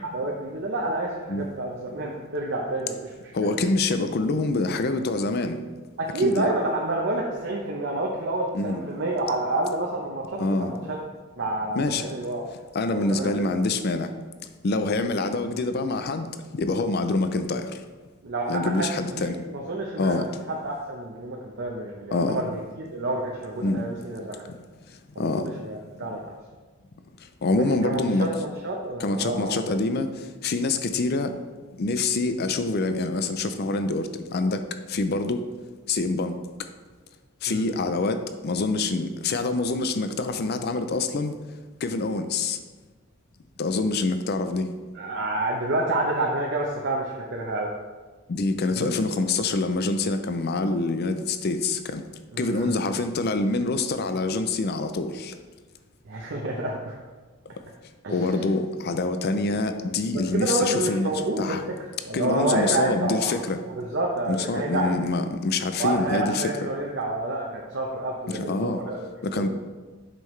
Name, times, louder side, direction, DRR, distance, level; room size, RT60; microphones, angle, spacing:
voice 1, 0.0-3.6 6.0-11.0 11.4-12.4 12.9-13.4 15.0-15.1 18.2-22.5 22.8-24.4 25.1-26.4 27.8-29.8 37.5-37.7 44.9-47.7 48.7-48.9 52.3-52.8 56.1-56.9 58.0-58.3 60.3-61.6 62.0-63.3 63.8-65.0 65.8-69.1 69.3-69.5, right 2 dB, 55° right, -2 dB, 0.7 m, -29 dB
voice 2, 3.3-5.6 6.2-6.5 8.5-8.8 10.4-10.9 11.7-12.0 12.7-14.1 14.6-16.3 16.5-17.8 18.5-19.4 20.0-20.3 22.1-22.4 23.6-24.0 24.4-24.6 24.9-25.6 27.2-28.3 29.0-31.3 31.8-35.5 35.9-36.4 37.4-41.3 41.8-42.6 43.6-44.7 48.3-52.0 52.4-55.4 58.1-61.1 61.4-61.6 62.1-63.6 64.3-66.5 68.3-68.8 69.2-69.5, left 3 dB, 50° left, 9 dB, 0.5 m, -26 dB
7.5 x 5.7 x 3.2 m, 1.3 s
head